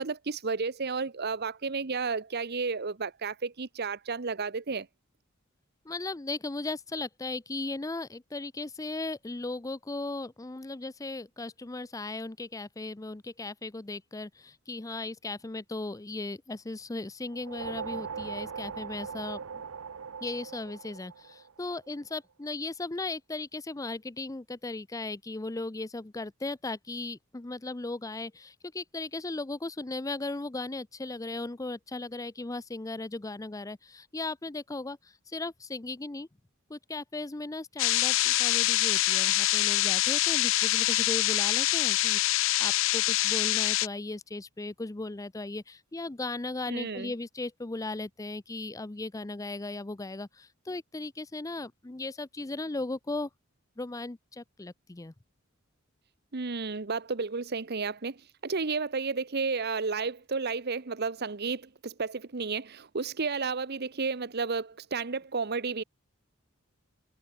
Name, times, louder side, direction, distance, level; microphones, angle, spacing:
voice 1, 0.0-4.9 46.7-47.1 56.3-65.8, right 4 dB, 50° right, 1.0 m, -32 dB
voice 2, 5.9-19.4 20.2-36.3 36.7-53.3 53.8-55.1, left 2 dB, 15° left, 0.5 m, -37 dB
sound 1, 17.3-21.9, right 6 dB, 80° right, 0.7 m, -40 dB
sound 2, 37.8-43.9, left 16 dB, 65° left, 0.5 m, -25 dB
head